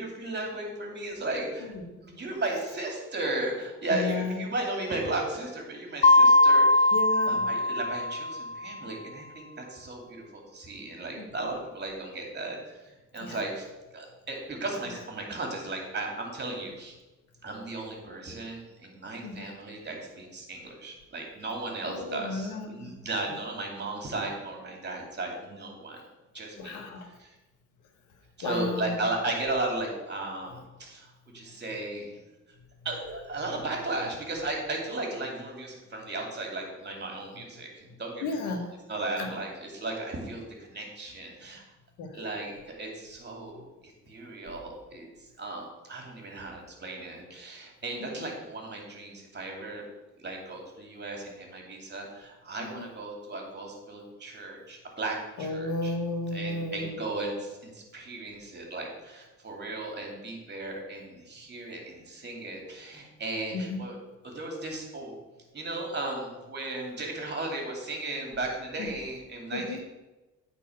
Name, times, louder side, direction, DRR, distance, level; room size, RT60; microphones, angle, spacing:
voice 1, 0.0-1.7 2.0-6.9 7.3-12.7 13.1-13.7 13.9-16.9 17.4-26.0 26.3-26.8 27.2-27.3 28.4-31.1 31.3-32.1 32.8-41.6 42.1-43.6 44.1-45.1 45.4-49.8 50.2-55.9 56.3-64.0 64.2-65.1 65.5-69.8, right 2 dB, 35° right, 1 dB, 2.5 m, -35 dB
voice 2, 3.9-4.4 6.9-7.5 11.2-11.6 13.2-13.4 19.2-19.5 21.9-22.9 26.6-27.1 28.4-29.0 38.2-38.6 39.2-39.3 42.0-42.1 48.0-48.1 52.6-52.8 55.4-57.0 63.5-63.8 68.8-68.9 69.5-69.8, left 3 dB, 90° left, 5 dB, 1.3 m, -34 dB
Mallet percussion, 6.0-8.6, left 2 dB, 25° left, 0.4 m, -21 dB
8.6 x 4.3 x 5.8 m, 1.1 s
cardioid pair, 90°, 30 cm